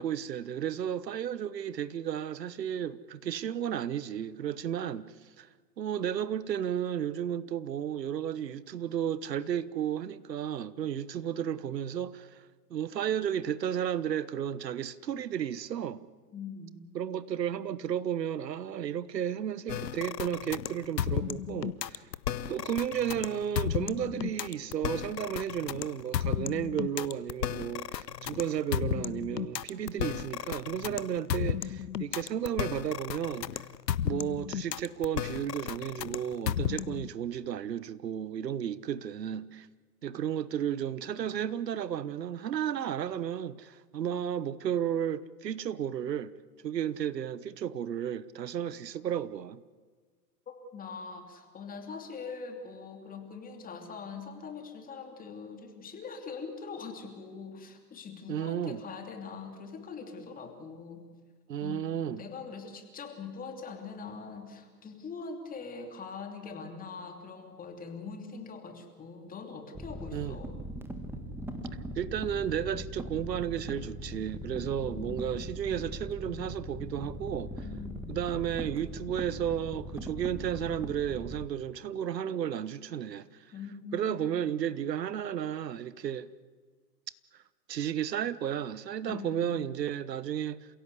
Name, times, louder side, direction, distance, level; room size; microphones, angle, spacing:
voice 1, 0.0-5.5 5.8-12.4 12.7-16.0 16.9-22.0 22.5-33.7 34.0-39.7 40.0-46.3 46.6-49.6 58.3-58.8 61.5-62.2 70.1-70.4 71.9-77.5 78.1-83.3 83.9-86.3 87.7-90.7, right 9 dB, 90° right, 1.1 m, -33 dB
voice 2, 16.3-16.9 50.5-61.0 61.6-70.5 74.8-75.3 77.6-78.2 83.5-84.4 89.1-89.7, left 5 dB, 15° left, 2.8 m, -43 dB
sound 1, 19.7-37.1, left 10 dB, 90° left, 1.0 m, -33 dB
sound 2, 69.7-81.5, equal, 5° right, 1.6 m, -40 dB
28.5 x 16.5 x 8.2 m
hypercardioid pair, 130°, 48 cm